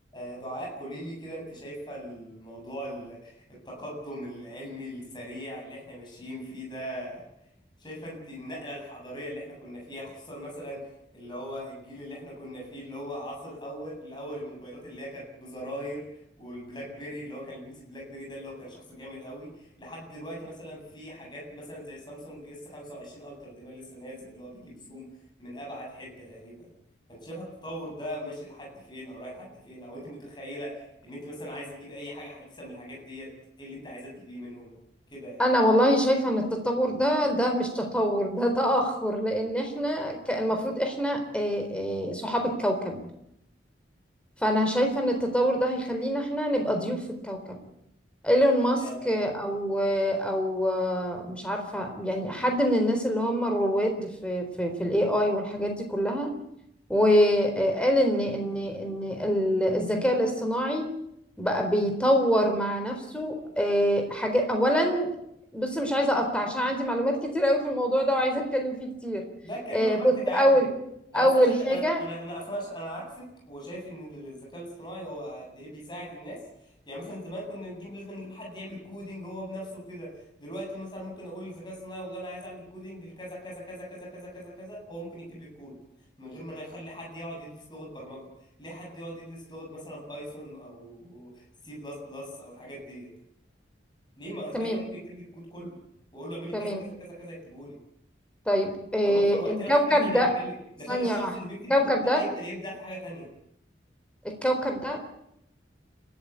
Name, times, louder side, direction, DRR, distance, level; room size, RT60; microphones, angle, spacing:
voice 1, 0.1-7.2 7.8-25.1 25.4-26.7 27.1-34.7 35.1-35.4 48.8-49.2 69.4-70.7 71.1-85.8 86.2-88.3 88.6-93.1 94.2-95.8 96.1-96.7 97.0-97.8 99.0-103.3, equal, 25° left, -2 dB, 7.8 m, -40 dB
voice 2, 35.4-43.0 44.4-47.6 48.2-48.8 49.0-56.3 56.9-60.8 61.4-65.1 65.5-69.2 69.7-70.7 71.1-72.0 94.5-94.8 96.5-96.8 98.5-100.3 100.9-101.3 101.7-102.2 104.4-105.0, equal, 5° left, 4 dB, 4.0 m, -25 dB
30.0 x 14.0 x 8.4 m, 0.79 s
head